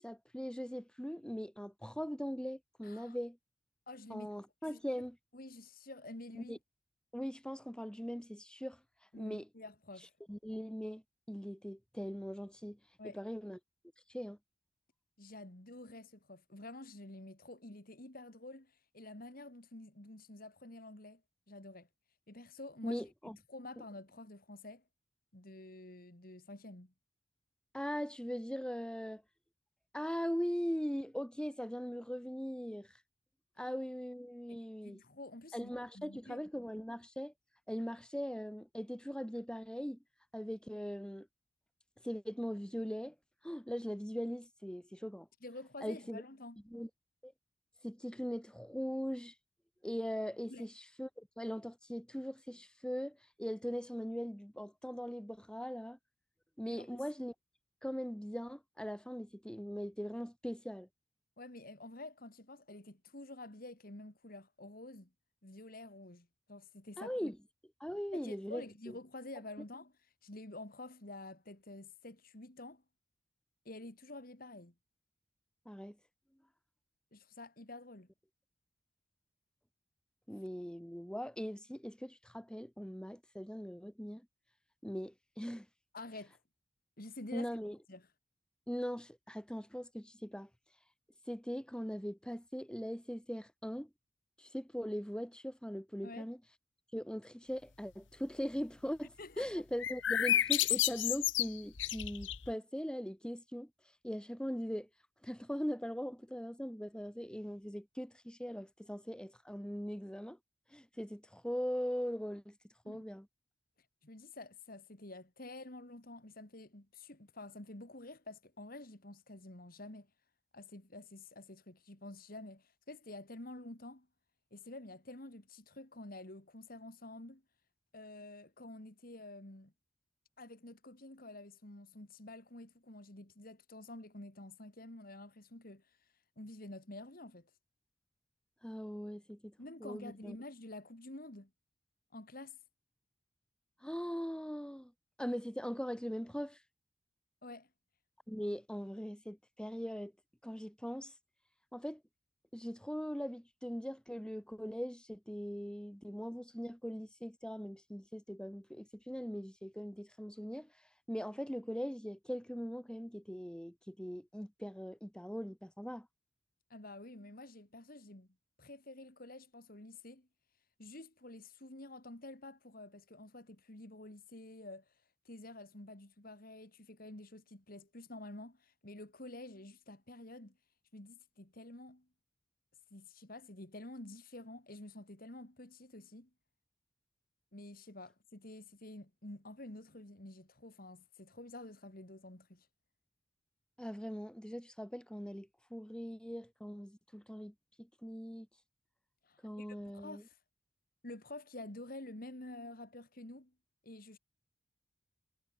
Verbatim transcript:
s'appelait, je sais plus, mais un prof d'anglais qu'on avait Oh, je l'aimais en je suis sûre. cinquième. Oui, je suis sûre, mais lui Mais oui, je pense qu'on parle du même, c'est sûr, le mais meilleur je prof. l'aimais, il était tellement gentil et Ouais. pareil, on a triché, hein. J'adorais ce prof. Vraiment, je l'aimais trop. Il était hyper drôle et la manière dont, il- dont il nous apprenait l'anglais, j'adorais. Mais perso, moi, j'ai Mais été en trauma par notre prof de français de, de cinquième. ah, tu veux dire, heu ah oui! OK, ça vient de me revenir. Ah oui, oui, oui, Elle oui, était oui. trop. En plus, Elle il marchait, tu te rappelles comment elle marchait? Elle marchait, hem, elle était toujours habillée pareil avec, hem, ses vêtements violets. Oh, là, je la visualise, c'est c'est choquant. je l'ai recroisée il Avec y a ses pas longtemps. vêtements violets, ses petites lunettes rouges et heu et ses Ouais. cheveux, elle entortillait toujours ses cheveux et elle tenait son manuel du en tendant les bras là. Mais en Mais moi, plus, je l'aimais quand même bien à la fin, mais c'était mais elle était vraiment spéciale. ouais, mais euh, en vrai, quand tu y penses, elle était toujours habillée avec les mêmes couleurs, rose, violet, rouge. Genre, c'était Ah sa peau. oui! Ah oui, En fait, oui, ce qui les est drôle et violettes, que je l'ai c'était recroisée il y a pas longtemps, je l'ai eu en prof il y a peut-être sept huit ans et elle est toujours habillée pareil. arrête. Je trouve ça hyper drôle. Mais mais waouh et aussi, est-ce que tu te rappelles en maths, ça vient de me retenir, mais Arrête. Je sais déjà ce non, que mais tu vas dire. non, je attends, je pense que tu sais pas. C'était quand on avait passé l'A S S R un, tu sais, pour les voitures, enfin le pour le Ouais. permis, qu'on trichait à toutes les réponses parce qu'il y avait le truc au tableau qui qui passait là, les questions et à chaque fois on disait: «On a le droit, on n'a pas le droit, on peut traverser, on peut pas traverser» et on faisait que tricher alors que c'était censé être un examen. C'était trop drôle, c'était trop bien. Je me dis, ça, ça c'était il y a tellement longtemps, mais ça me fait, su- enfin, ça me fait beaucoup rire parce qu'en vrai, j'y pense quasiment jamais à ces, à ces, à ces trucs. J'y pense jamais. Parce que c'était il y a tellement longtemps. Et c'est même, il y a tellement de petits trucs quand on est allé au concert ensemble, euh, quand on était euh, avec notre copine, quand elle avait son, son petit balcon et tout, qu'on mangeait des pizzas tout ensemble et qu'on était en cinquième, on avait l'impression que on vivait notre meilleure vie en fait. Ah ouais, c'était Même quand on trop regardait les bien. matchs de la Coupe du Monde en classe. Oh! Ah mais c'était encore avec le même prof? Ouais. Mais en vrai, cette période, quand j'y pense, en fait, j'ai trop l'habitude de me dire que le collège, c'était des moins bons souvenirs que le lycée, et cetera, même si le lycée, c'était pas non plus exceptionnel, mais j'ai quand même des très bons souvenirs. Mais en fait, le collège, il y a quelques moments quand même qui étaient, qui étaient hyper, euh, hyper drôles, hyper sympas. Ah bah oui, mais moi, j'ai perso, j'ai préféré le collège, je pense, au lycée. Juste pour les souvenirs en tant que tel, pas pour... euh, parce qu'en soi, t'es plus libre au lycée, euh, tes heures, elles sont pas du tout pareilles, tu fais quand même des choses qui te plaisent plus normalement. Mais le collège, et juste la période, je me dis, c'était tellement... c'est- Je sais pas, c'était tellement différent. Et je me sentais tellement petite aussi. Mais je sais pas, c'était c'était une- une- un peu une autre vie. Mais j'ai trop... Enfin, c'est trop bizarre de se rappeler d'autant de trucs. Ah, vraiment. Déjà, tu te rappelles quand on allait courir, quand on faisait tout le temps les pique-niques, Et quand... le euh, prof, le prof qui adorait le même euh, rappeur que nous. Et je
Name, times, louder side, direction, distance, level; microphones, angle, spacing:
voice 1, 0.0-3.4 4.1-5.2 6.4-6.6 7.1-8.8 9.1-9.5 10.3-11.0 11.3-12.8 13.0-13.6 14.1-14.4 22.8-23.4 27.7-29.2 29.9-32.9 33.6-35.0 35.5-37.3 37.7-40.0 40.3-41.3 42.0-43.1 43.4-45.3 45.8-46.2 46.7-46.9 47.2-47.3 47.8-49.3 49.8-56.0 56.6-57.3 57.8-60.9 67.0-67.4 67.8-68.9 75.7-76.0 80.3-84.3 84.8-85.7 87.3-87.8 88.7-90.5 91.3-93.9 94.4-96.4 96.9-103.7 104.0-104.9 105.2-110.4 110.7-112.5 112.9-113.3 138.6-139.5 139.8-140.4 143.8-144.9 145.2-146.6 148.3-150.1 150.4-151.1 151.7-152.0 152.5-160.7 161.1-166.1 193.8-198.5 199.4-200.2, equal, 5° left, 2.2 m, -40 dB
voice 2, 2.8-3.2 3.9-4.3 4.7-4.8 5.3-6.5 9.1-10.1 13.0-13.2 15.2-21.2 21.5-21.9 22.3-23.0 23.5-24.8 25.3-26.9 33.6-33.7 34.8-36.4 45.4-46.6 50.5-50.7 56.7-57.0 61.4-65.1 65.4-67.3 68.1-69.9 70.2-72.8 73.6-74.7 77.1-78.1 85.9-86.4 87.0-87.6 87.9-88.1 96.0-96.3 99.2-99.5 112.8-113.0 114.0-120.1 120.5-124.1 124.5-127.4 127.9-129.7 130.4-135.8 136.4-137.5 139.6-141.5 142.1-142.6 147.4-147.7 166.7-168.3 168.6-170.3 170.8-174.8 175.2-180.5 180.9-182.1 182.9-186.3 187.5-192.7 199.2-200.4 201.0-203.5 203.8-204.2, left 2 dB, 50° left, 2.7 m, -49 dB
sound 1, 99.8-102.5, left 12 dB, 85° left, 0.9 m, -31 dB
head